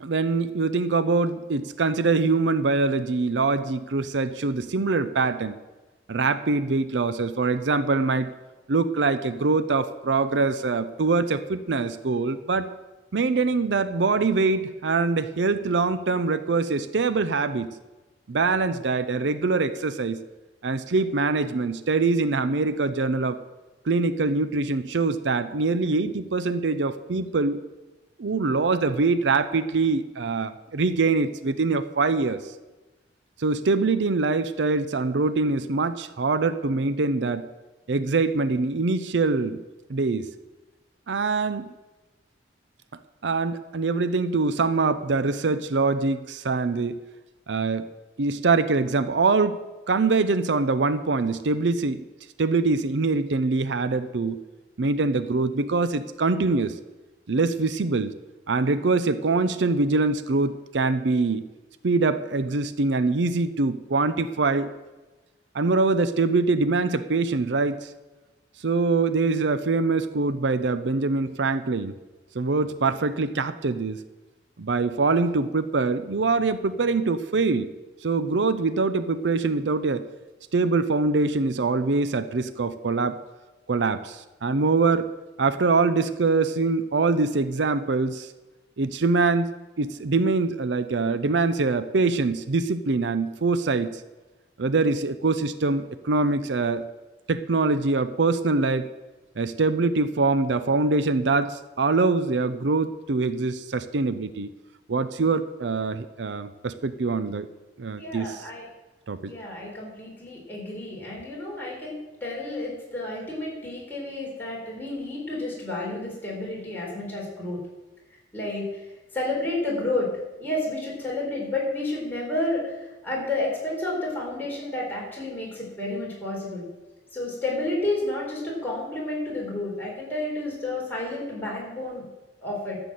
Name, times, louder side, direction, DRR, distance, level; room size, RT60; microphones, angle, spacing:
voice 1, 0.0-5.5 6.1-8.3 8.7-12.7 13.1-17.7 18.3-20.2 20.6-23.4 23.9-27.6 28.2-32.4 33.4-37.5 37.9-39.6 39.9-40.3 41.1-41.7 43.2-47.0 47.5-47.9 48.2-49.6 49.9-52.0 52.4-54.4 54.8-56.7 57.3-58.1 58.5-61.4 61.8-64.7 65.5-67.9 68.6-71.9 72.3-74.0 74.6-77.7 78.0-80.1 80.5-83.2 83.7-85.1 85.4-88.3 88.8-89.5 89.8-94.0 94.6-96.8 97.3-98.9 99.4-104.5 104.9-107.5 107.8-108.4 109.1-109.3, right 3 dB, 75° right, 12 dB, 0.6 m, -24 dB
voice 2, 108.0-108.7 109.3-117.6 118.3-118.8 119.1-120.1 120.4-122.8 123.0-126.7 127.1-132.0 132.4-132.8, left 2 dB, 10° left, -4 dB, 4.2 m, -30 dB
12.5 x 6.9 x 7.7 m, 1.2 s
head